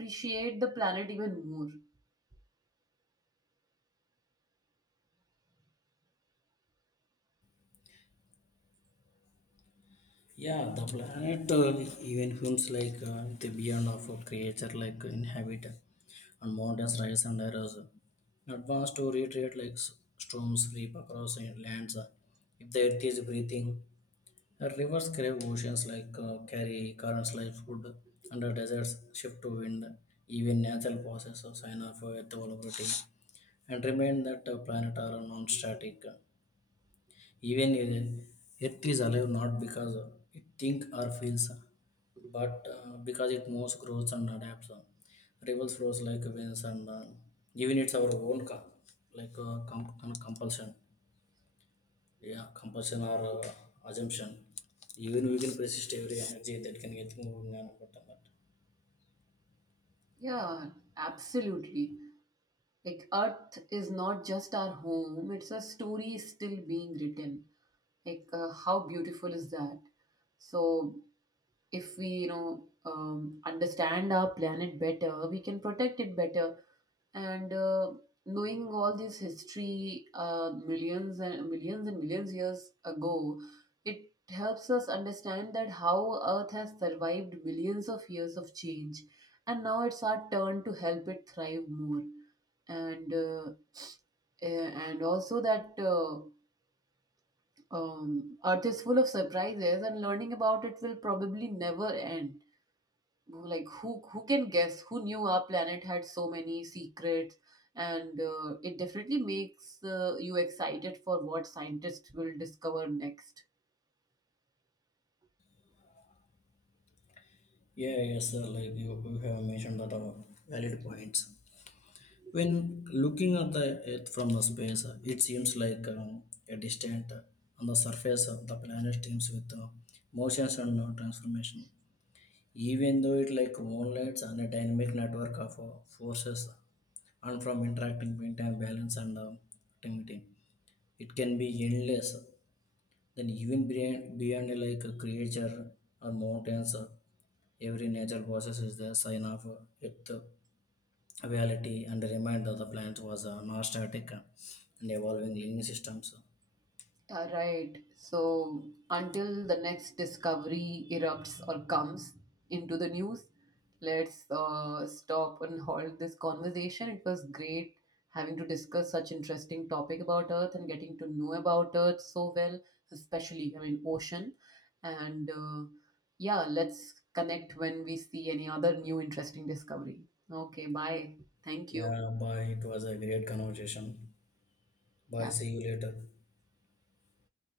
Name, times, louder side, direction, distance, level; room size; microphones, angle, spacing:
voice 1, 0.0-1.8 27.7-27.8 35.5-35.6 60.2-62.1 62.8-67.4 68.1-69.8 70.4-71.0 71.7-76.6 77.1-92.2 92.7-94.0 94.4-96.3 97.7-102.4 103.3-107.3 107.8-113.3 122.2-122.3 157.1-162.1 162.5-163.2 163.8-167.7 168.1-172.6 172.9-175.8 176.2-182.0 185.2-185.3, right 1 dB, 15° right, 0.6 m, -34 dB
voice 2, 10.4-15.8 16.1-17.9 18.5-19.9 20.2-22.1 22.6-23.8 24.6-28.0 28.3-30.0 30.3-33.1 33.7-36.2 37.2-38.3 38.6-41.7 42.2-44.8 45.1-47.2 47.5-48.8 49.1-50.8 52.2-54.4 55.0-58.2 117.8-121.4 121.7-126.2 126.5-127.3 127.6-129.7 130.1-131.7 132.5-136.5 137.2-139.4 139.8-140.3 141.0-142.3 143.2-145.8 146.0-147.0 147.6-150.3 151.2-156.2 181.7-184.1 185.1-186.1, left 3 dB, 30° left, 0.4 m, -35 dB
4.0 x 2.5 x 2.7 m
head